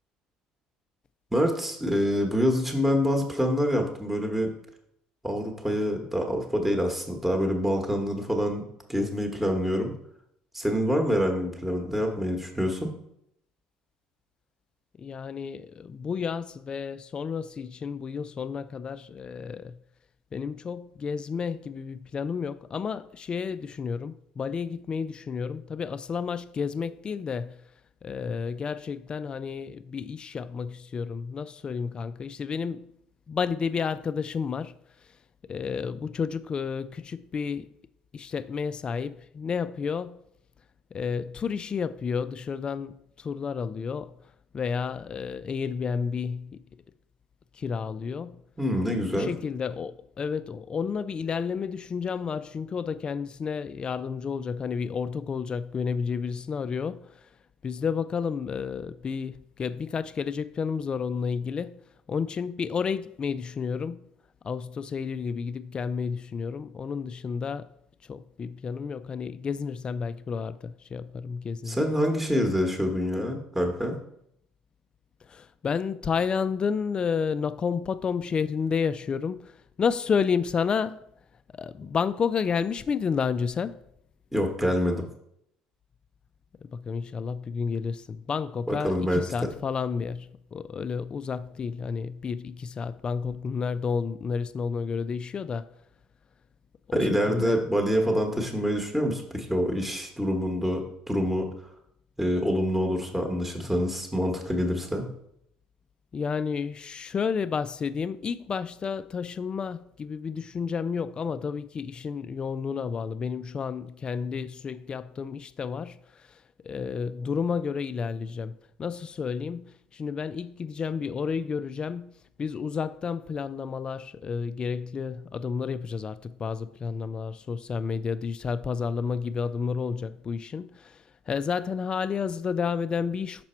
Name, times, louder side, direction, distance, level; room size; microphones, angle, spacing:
voice 1, 1.3-4.5 5.2-8.6 8.9-9.9 10.5-12.9 48.6-49.3 71.7-74.0 84.3-85.1 88.7-89.3 96.9-101.5 102.2-105.1, equal, 5° right, 1.1 m, -26 dB
voice 2, 15.0-19.8 20.3-27.6 28.0-32.9 33.3-34.7 35.5-37.7 38.1-40.2 40.9-44.2 44.5-46.6 47.5-48.4 49.1-57.1 57.6-61.8 62.1-64.1 64.4-67.7 68.1-71.8 75.3-81.0 81.5-83.8 86.7-95.7 96.9-97.6 106.1-116.3 116.6-133.4, left 6 dB, 35° left, 0.3 m, -31 dB
5.9 x 4.6 x 4.3 m
supercardioid pair, 85°, 3 cm